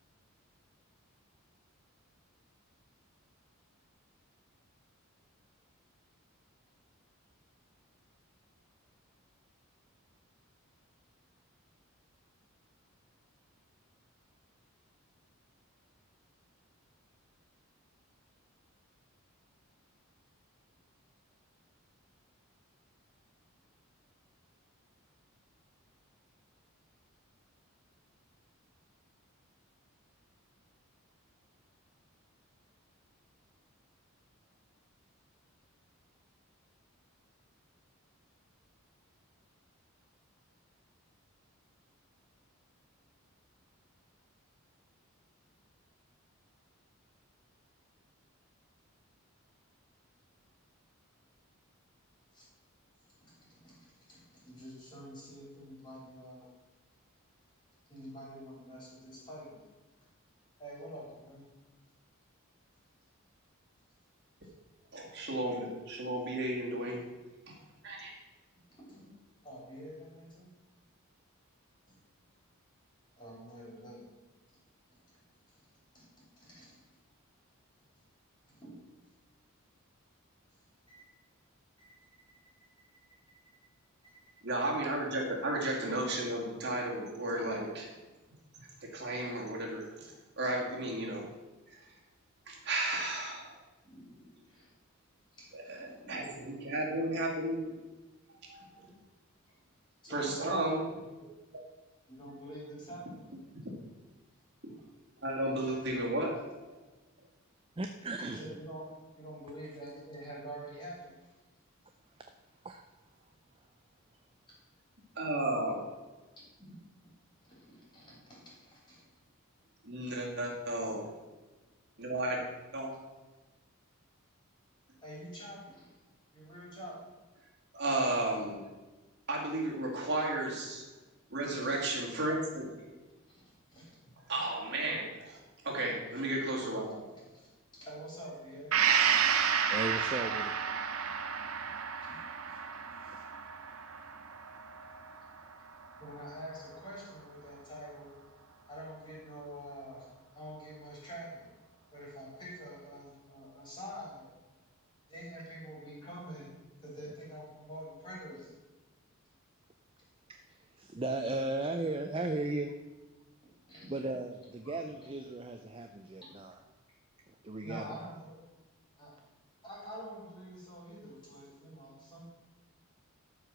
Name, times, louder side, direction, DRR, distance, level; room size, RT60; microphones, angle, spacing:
voice 1, 53.3-56.5 57.9-59.6 60.6-61.5 64.4-64.5 68.7-69.1 69.4-70.5 71.9-72.0 73.2-74.0 75.5-75.6 75.9-76.1 76.4-76.9 78.5-78.8 80.5-80.6 80.9-81.0 81.8-83.7 84.0-84.5 93.8-94.7 95.3-97.1 98.6-98.9 100.0-101.0 102.1-103.2 108.3-108.8 109.1-111.1 116.4-116.8 117.4-119.0 120.4-120.5 125.0-126.0 126.3-127.0 131.4-131.8 133.3-134.5 136.1-136.2 137.3-138.7 142.1-142.2 142.7-142.8 146.0-148.1 148.7-151.5 151.9-154.3 155.1-156.5 156.8-158.5 163.7-163.9 164.6-164.7 166.2-166.3 167.6-168.4 169.0-169.1 169.6-172.2, equal, 20° left, -4 dB, 3.4 m, -48 dB
voice 2, 64.9-67.0 67.5-67.6 67.8-68.1 84.4-87.9 88.8-91.2 92.5-93.5 95.5-97.6 98.3-98.7 100.1-100.8 101.5-101.6 105.2-106.3 115.2-115.8 119.8-121.1 122.0-122.5 122.7-122.9 127.7-128.6 129.3-130.8 131.3-132.7 134.3-135.1 135.6-137.0, right 1 dB, 50° right, -2 dB, 2.3 m, -33 dB
voice 3, 107.8-108.6 112.2-112.3 112.6-112.8 139.7-140.9 143.0-143.2 160.3-162.7 163.9-166.6 167.4-168.0, right 2 dB, 25° right, 6 dB, 0.4 m, -37 dB
Gong, 138.7-146.3 146.7-146.8, right 7 dB, 75° right, 0.8 m, -32 dB
13.0 x 4.7 x 6.0 m, 1.2 s
head